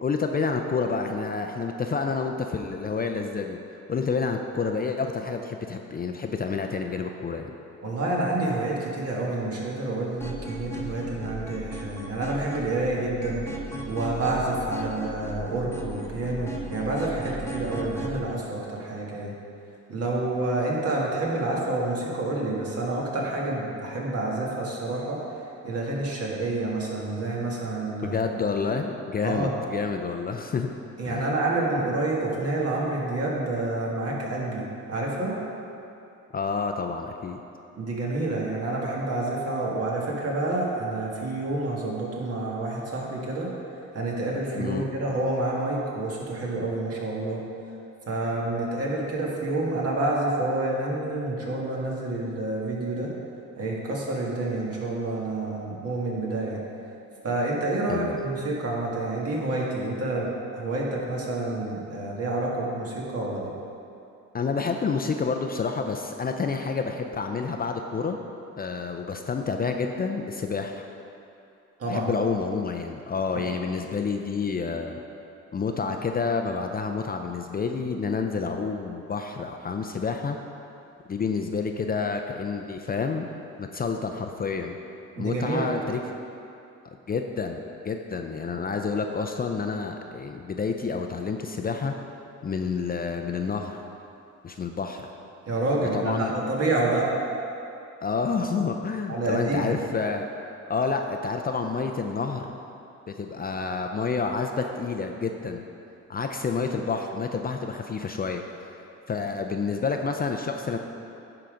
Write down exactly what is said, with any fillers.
قول لي طب بعيد عن الكوره بقى، احنا احنا اتفقنا انا وانت في الهوايه اللذيذه دي. قول لي انت بعيد عن الكوره بقى، ايه اكتر حاجه بتحب تحب يعني بتحب تعملها تاني بجانب الكوره يعني؟ والله انا عندي هوايات كتيره قوي، مش هقدر اقول لك كميه الهوايات اللي عندي. يعني انا بحب القرايه جدا، وبعزف على اورج وبيانو. يعني بعزف حاجات كتير قوي، بحب العزف اكتر حاجه يعني. لو انت بتحب العزف او الموسيقى قول لي، بس انا اكتر حاجه بحب اعزفها الصراحه الاغاني الشرقيه، مثلا زي مثلا. بجد والله جامد اه جامد والله. يعني انا عامل من قريب اغنيه لعمرو دياب، آه، معاك قلبي، عارفها؟ اه طبعا اكيد. دي جميلة، يعني أنا بحب أعزفها. وعلى فكرة بقى أنا في يوم هظبطه مع واحد صاحبي كده، هنتقابل في يوم امم كده، هو معاه مايك وصوته حلو أوي ما شاء الله. فبنتقابل كده في يوم أنا بعزف وهو يغني، وإن شاء الله ننزل الفيديو ده هيكسر الدنيا إن شاء الله، أنا مؤمن بده يعني. فأنت إيه رأيك في ايوه. الموسيقى عامة؟ يعني دي هوايتي، أنت هوايتك مثلا آه، ليها علاقة بالموسيقى ولا لأ؟ انا بحب الموسيقى برضو بصراحه، بس انا تاني حاجه بحب اعملها بعد الكوره آه وبستمتع بيها جدا السباحه. بحب طبعا. العوم عموما يعني، اه يعني بالنسبه لي دي آه متعه كده ما بعدها متعه بالنسبه لي، ان انا انزل اعوم بحر او حمام سباحه. دي بالنسبه لي كده كاني فاهم متسلطن حرفيا. دي متعه جميلة. انت ليك جدا جدا يعني. انا عايز اقول لك اصلا ان انا بدايتي او اتعلمت السباحه من ال- من النهر مش من البحر. يا راجل ده فطبعا ده طبيعي بقى. اه على طبعا انت عارف. قديمه. اه لا انت عارف طبعا ميه النهر بتبقى ميه عذبه تقيله جدا، عكس ميه البحر. ميه البحر تبقى خفيفه شويه. فبالنسبه لك مثلا الشخص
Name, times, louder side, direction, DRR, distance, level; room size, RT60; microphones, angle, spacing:
voice 1, 0.0-3.6 3.9-7.5 28.0-30.7 31.0-31.3 36.3-37.4 44.6-44.9 57.9-58.2 64.3-68.2 68.6-70.9 71.9-75.0 75.5-80.4 81.1-83.3 83.6-84.8 85.2-86.0 87.1-91.9 92.4-93.8 94.4-95.1 95.9-96.3 98.0-100.3 100.7-102.5 103.1-105.6 106.1-108.4 109.1-110.8, left 5 dB, 30° left, 4 dB, 0.5 m, -29 dB
voice 2, 7.8-13.5 13.9-19.3 19.9-25.2 25.6-28.2 29.2-29.5 31.0-35.3 37.8-43.5 43.9-47.4 48.1-53.1 53.6-56.6 57.2-63.5 71.8-72.1 73.3-73.4 85.2-85.7 95.5-97.1 99.1-99.7, right 2 dB, 50° right, -3 dB, 1.8 m, -28 dB
sound 1, 10.2-18.2, right 1 dB, 10° left, 0.9 m, -36 dB
10.5 x 3.9 x 5.0 m, 2.7 s
cardioid pair, 90°, 30 cm